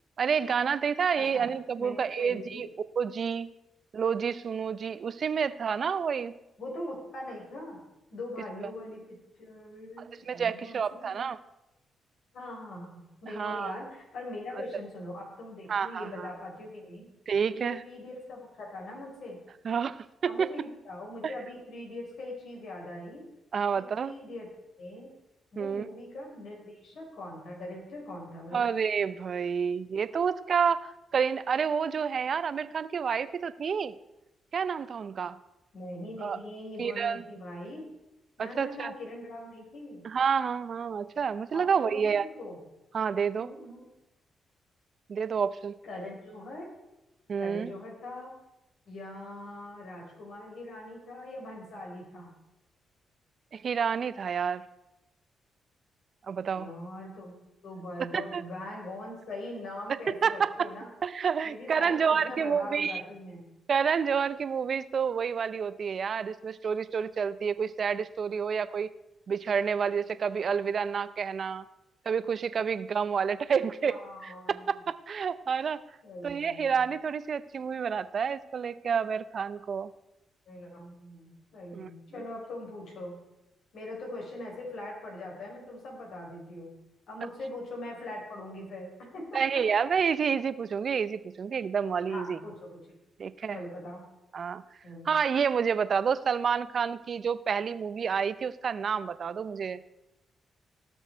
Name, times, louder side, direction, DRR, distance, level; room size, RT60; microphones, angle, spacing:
voice 1, 0.2-2.7 3.0-3.5 3.9-6.3 10.3-11.4 13.3-13.7 15.7-16.3 17.3-17.8 19.6-20.5 21.2-21.3 23.5-24.1 25.6-25.9 28.5-33.9 34.5-35.4 36.2-36.4 36.8-37.2 38.4-38.9 40.0-42.3 42.9-43.5 45.1-45.8 47.3-47.7 53.5-54.6 56.3-56.7 58.1-58.4 60.1-60.5 61.0-62.9 63.7-68.9 69.3-71.6 72.1-75.8 76.2-79.9 81.7-81.9 89.3-92.4 93.2-93.6 94.3-94.6 95.1-99.8, right 6 dB, 55° right, 15 dB, 0.6 m, -29 dB
voice 2, 1.2-1.5 1.8-2.6 6.6-7.8 8.1-9.0 9.4-11.3 12.3-17.1 17.5-19.4 20.2-23.3 23.7-24.5 24.8-25.1 25.5-28.7 35.7-37.9 38.4-40.1 41.5-42.6 43.3-43.9 45.8-46.7 47.4-48.3 48.9-52.3 56.5-57.3 57.6-60.9 61.4-63.4 73.8-74.7 76.0-76.7 80.5-83.2 83.7-86.7 87.1-89.4 92.1-92.8 93.5-94.0 94.8-95.1, left 1 dB, 70° left, -1 dB, 4.6 m, -42 dB
18.0 x 6.3 x 4.6 m, 0.94 s
cardioid pair, 70°, 0 cm